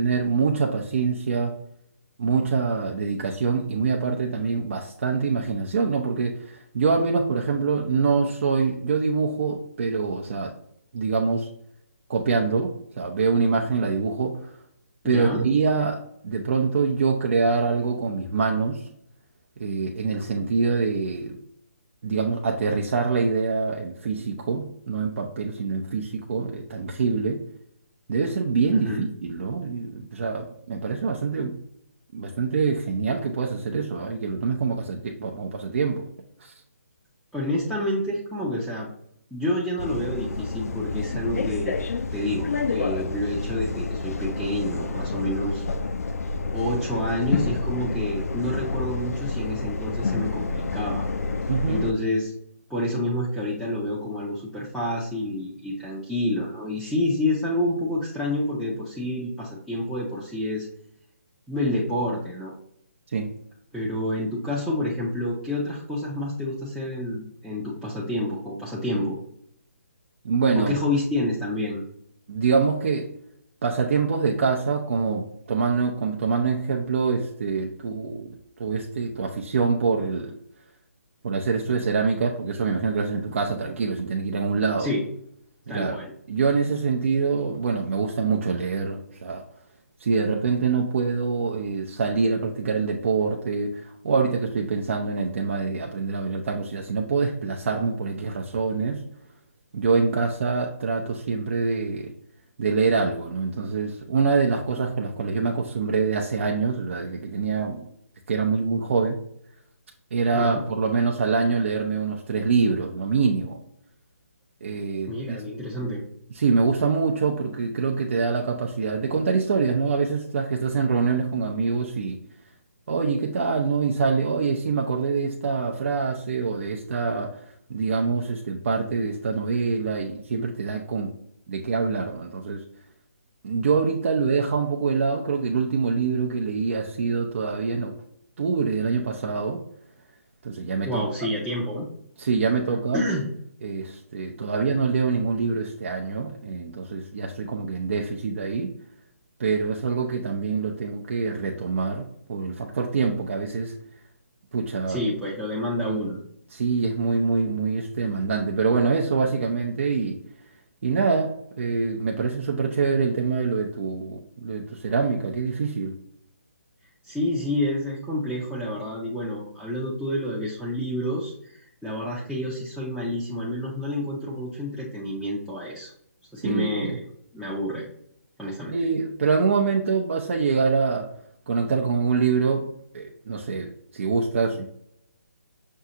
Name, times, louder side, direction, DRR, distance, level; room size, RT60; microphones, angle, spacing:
voice 1, 0.0-1.6 2.2-10.5 10.9-11.5 12.1-14.5 15.0-18.9 19.6-21.4 22.0-27.4 28.1-31.6 32.1-36.0 36.4-36.5 51.5-51.8 63.1-63.3 70.2-70.7 72.3-73.1 73.6-80.3 81.2-84.9 85.7-86.0 86.3-89.4 90.0-99.0 99.7-102.1 102.6-107.8 108.3-109.2 110.1-113.6 114.6-115.4 116.3-122.2 122.9-127.4 127.7-131.1 131.5-132.6 133.4-137.9 138.4-139.6 140.4-141.0 142.2-143.0 143.6-148.7 149.4-153.7 154.5-155.0 155.9-156.1 156.5-160.2 160.8-165.9 176.4-177.0 178.7-181.1 181.5-184.7, right 5 dB, 55° right, 1 dB, 0.6 m, -25 dB
voice 2, 15.0-15.4 28.7-29.0 37.3-38.9 39.3-41.8 42.1-45.6 46.5-51.0 51.7-52.3 52.7-60.7 61.5-62.5 63.7-69.2 70.5-71.8 84.8-85.1 85.7-86.1 110.3-110.6 115.1-116.0 140.9-141.9 142.9-143.3 154.9-156.2 167.0-175.9 176.3-177.0 177.3-177.8 178.4-178.8, left 1 dB, ahead, -9 dB, 0.5 m, -28 dB
sound 1, 39.8-51.9, left 3 dB, 70° left, 0.4 m, -29 dB
6.3 x 2.4 x 2.8 m, 0.70 s
hypercardioid pair, 155°, 8 cm